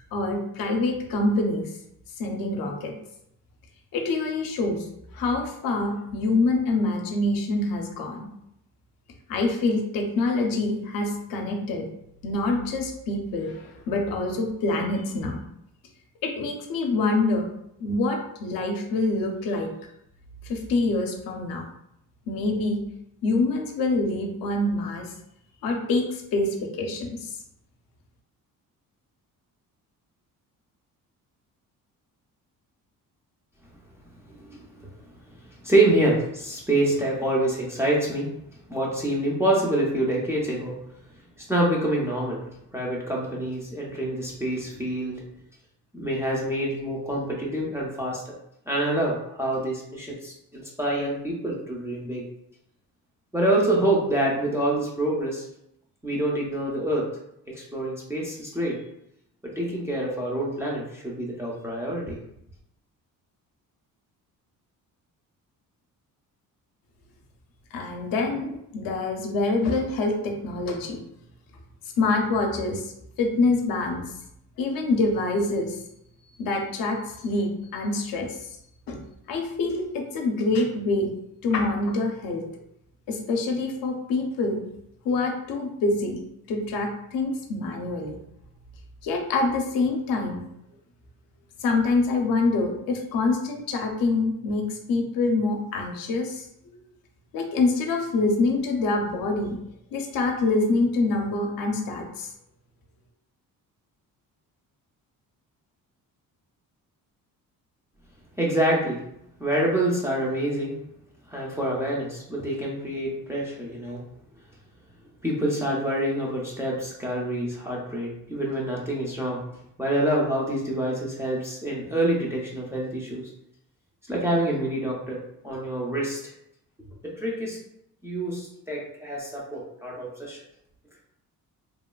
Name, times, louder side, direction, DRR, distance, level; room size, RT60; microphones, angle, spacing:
voice 1, 0.1-1.7 2.2-2.9 3.9-4.9 5.1-8.3 9.3-11.9 12.2-15.4 16.2-17.5 17.8-19.7 20.4-21.6 22.3-22.8 23.2-25.1 25.6-27.3 67.7-71.0 72.0-72.8 73.2-74.0 74.6-75.8 76.4-78.5 78.9-79.0 79.3-81.1 81.4-82.4 83.1-84.6 85.0-86.2 86.5-88.2 89.0-90.4 91.6-96.5 97.3-99.6 99.9-102.3, left 2 dB, 75° left, 3 dB, 0.6 m, -25 dB
voice 2, 34.3-34.6 35.6-38.3 38.7-40.8 41.4-42.4 42.7-45.2 45.9-48.3 48.7-52.2 53.3-55.5 56.0-57.1 57.5-58.8 59.4-62.2 108.4-109.0 109.4-110.8 111.3-114.0 115.2-119.4 119.8-123.3 124.1-126.3 127.0-127.6 128.0-130.4, right 1 dB, 10° right, -4 dB, 0.4 m, -26 dB
2.9 x 2.2 x 2.3 m, 0.78 s
cardioid pair, 155°, 35 cm